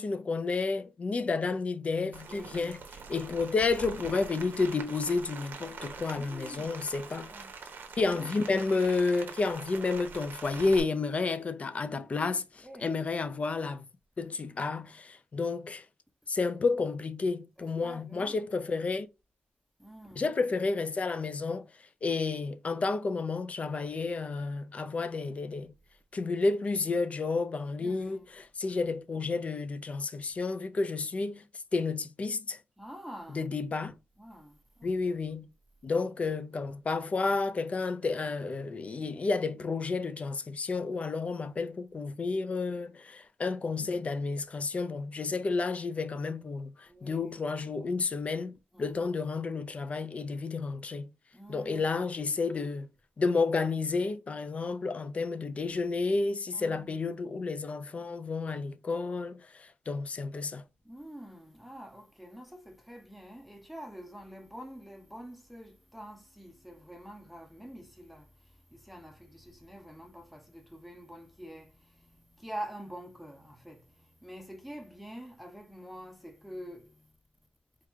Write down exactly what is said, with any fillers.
tu ne connais ni d'Adam ni d'Ève qui vient et peut-être pourrait venir te déposer du n'importe quoi à la maison, on ne sait pas. Qui envie même, qui envie même ton foyer et aimerait être à ta place, aimerait avoir la vie que tu as. Donc, c'est un peu compliqué pour moi. Moi, j'ai préféré, j'ai préféré rester à la maison et en tant que maman, travailler, euh, avoir des, des, des, cumuler plusieurs jobs en ligne. Si j'ai des projets de, de transcription, vu que je suis sténotypiste Ah, de débat. ah, Oui, oui, oui. Donc, euh, quand parfois, quelqu'un, te- euh, il il y a des projets de transcription ou alors on m'appelle pour couvrir euh, un conseil d'administration. Bon, je sais que là, j'y vais quand même pour deux ou oui. trois jours, une semaine, le temps de rendre le travail et de vite rentrer. Donc, et là, j'essaie de, de m'organiser, par exemple, en termes de déjeuner, si c'est la période où les enfants vont à l'école. Donc, c'est un peu ça. Hmm, ah, ok. Non, ça c'est très bien. Et tu as raison, les bonnes, les bonnes ce temps-ci, c'est vraiment grave. Même ici, là, ici en Afrique du Sud, ce n'est vraiment pas facile de trouver une bonne qui est, qui a un bon cœur, en fait. Mais ce qui est bien avec moi, c'est que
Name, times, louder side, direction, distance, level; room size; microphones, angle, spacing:
voice 1, 0.0-2.8 3.1-7.3 8.0-13.9 14.2-15.9 16.3-19.1 20.2-25.7 26.1-31.4 31.7-32.6 33.3-34.0 34.8-35.5 35.8-51.1 51.5-52.9 53.2-60.6, left 4 dB, 35° left, 0.5 m, -31 dB
Rain, 2.1-10.8, right 5 dB, 65° right, 0.9 m, -44 dB
voice 2, 2.3-2.7 6.2-6.8 7.1-7.9 8.2-8.3 11.9-12.3 12.6-12.9 17.6-18.4 19.8-20.3 27.8-28.3 32.8-33.5 34.2-34.6 35.9-36.0 46.9-47.3 48.7-48.9 51.3-51.9 56.5-57.0 60.8-77.1, equal, ahead, 0.7 m, -46 dB
4.6 x 2.4 x 3.4 m
wide cardioid pair, 120°, 4 cm